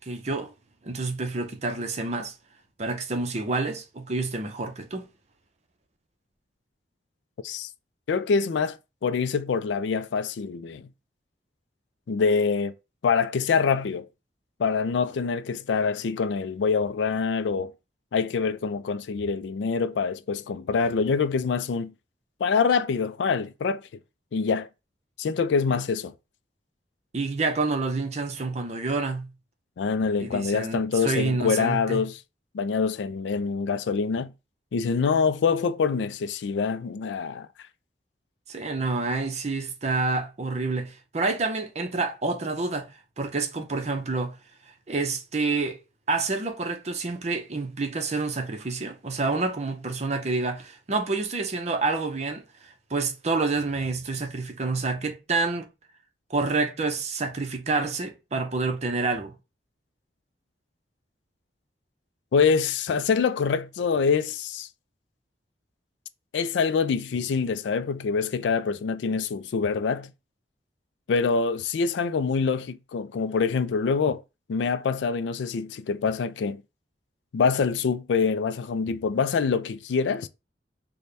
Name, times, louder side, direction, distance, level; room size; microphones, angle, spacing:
voice 1, 0.0-0.5 0.8-2.3 2.8-5.1 27.1-29.3 30.2-32.0 38.5-42.9 43.2-44.4 44.9-45.8 46.1-52.4 52.9-55.6 56.3-59.3, right 3 dB, 40° right, 0.7 m, -28 dB
voice 2, 8.1-8.8 9.0-10.9 12.1-12.7 13.0-14.1 14.6-17.7 18.1-21.9 22.4-23.8 24.3-24.7 25.2-26.1 29.8-32.2 32.5-34.3 34.7-37.5 62.3-64.7 66.3-70.1 71.1-74.2 74.5-76.6 77.3-80.3, left 5 dB, 85° left, 0.4 m, -25 dB
4.1 x 2.2 x 3.3 m
head